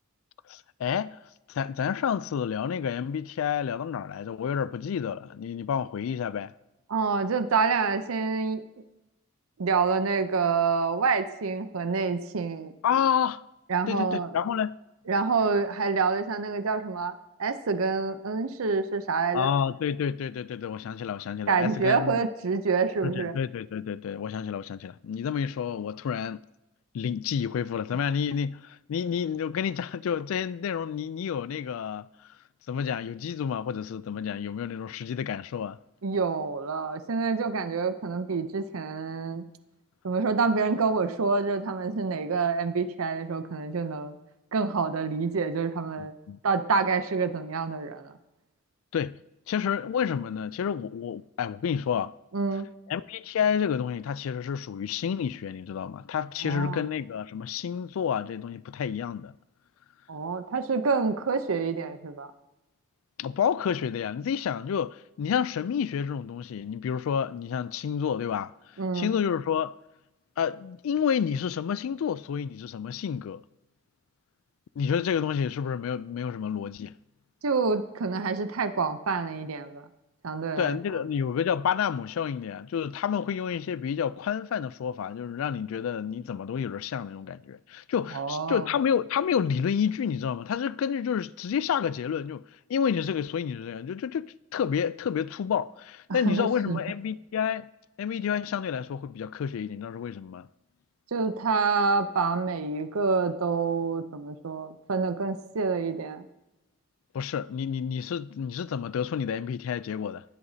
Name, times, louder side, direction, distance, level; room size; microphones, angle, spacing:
voice 1, 0.5-1.2 1.5-6.5 12.8-13.4 13.9-14.7 19.3-22.2 23.0-26.4 26.9-32.1 32.7-35.8 46.0-46.4 48.9-49.2 49.5-52.1 52.9-59.3 63.2-68.5 68.9-69.7 70.4-73.4 74.8-76.9 80.6-92.4 92.7-97.7 98.0-100.5 107.1-110.2, left 7 dB, 75° left, 0.3 m, -29 dB
voice 2, 6.9-8.6 9.6-12.7 13.7-14.3 15.1-17.1 17.4-19.5 21.5-23.4 36.0-39.4 40.0-44.2 44.5-46.1 46.4-48.1 52.3-52.7 56.4-56.9 60.1-62.3 68.8-69.1 77.4-79.8 80.2-80.7 88.1-88.7 96.3-96.8 101.1-106.3, right 4 dB, 85° right, 0.6 m, -27 dB
19.5 x 7.9 x 2.8 m
head